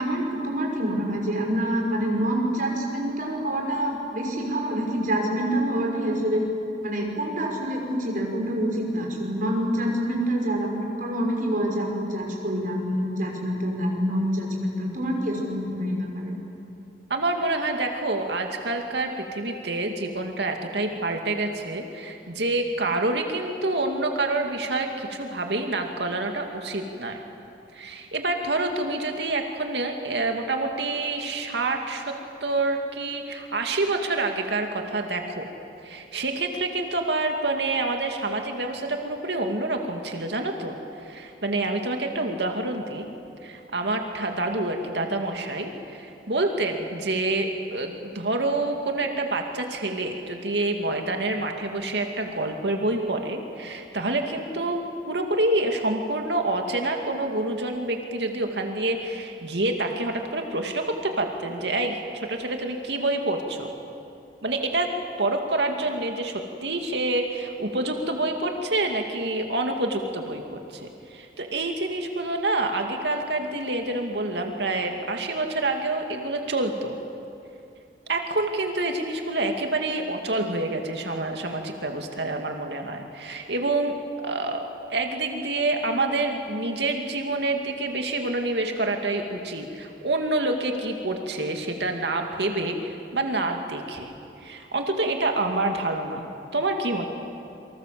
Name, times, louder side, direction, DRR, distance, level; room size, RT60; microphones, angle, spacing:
voice 1, 0.0-6.4 6.8-16.4, equal, 50° right, 0 dB, 5.7 m, -26 dB
voice 2, 17.1-27.2 27.7-32.0 32.4-35.5 35.8-43.1 43.4-54.8 55.1-63.7 64.4-64.9 65.2-77.0 78.1-83.9 84.2-84.6 84.9-94.1 94.4-96.2 96.5-97.1, right 2 dB, 75° right, 3 dB, 2.4 m, -27 dB
28.5 x 24.5 x 7.7 m, 2.6 s
head